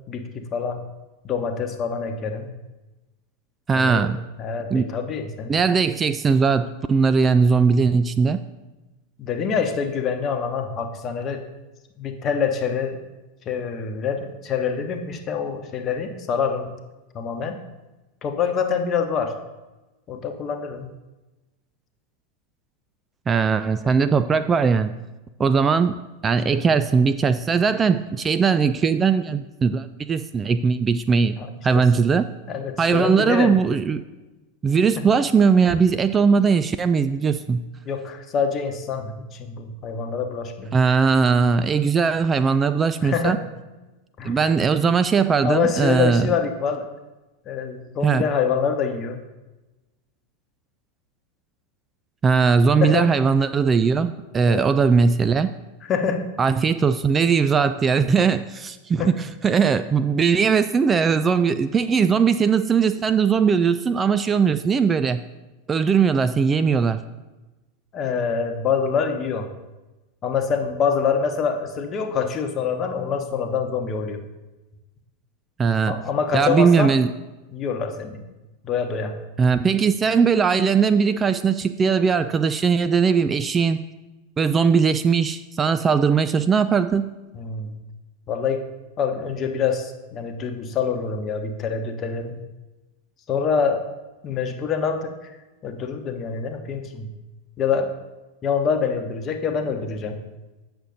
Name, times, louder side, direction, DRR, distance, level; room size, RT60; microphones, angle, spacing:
voice 1, 0.1-0.8 1.2-2.5 3.7-4.1 4.4-5.6 9.2-11.4 12.0-13.0 13.4-16.7 17.1-17.6 18.2-19.4 20.1-20.9 26.5-26.6 31.4-31.5 31.7-32.0 32.5-33.5 35.0-35.1 35.6-35.8 37.8-40.8 43.0-43.4 44.2-44.3 45.4-46.9 47.5-49.2 52.8-53.1 54.4-54.6 55.9-56.2 59.0-59.1 67.9-69.5 70.2-74.2 75.9-76.9 77.5-78.2 78.6-79.2 87.3-87.7 88.3-88.6 89.0-92.4 93.3-93.8 94.2-95.3 95.6-97.1 97.6-97.9 98.4-100.2, left 6 dB, 35° left, 6 dB, 1.0 m, -25 dB
voice 2, 3.7-4.2 4.7-4.8 5.5-8.4 23.3-24.9 25.4-31.4 31.6-32.3 32.8-34.0 34.6-37.6 40.7-43.4 44.2-46.3 48.0-48.3 52.2-55.5 56.4-65.2 65.7-67.0 75.6-76.0 76.3-77.1 79.4-83.8 84.4-87.1, right 5 dB, 20° right, 12 dB, 0.3 m, -19 dB
8.2 x 6.1 x 4.0 m, 1.1 s
figure-of-eight pair, 90°, 0 cm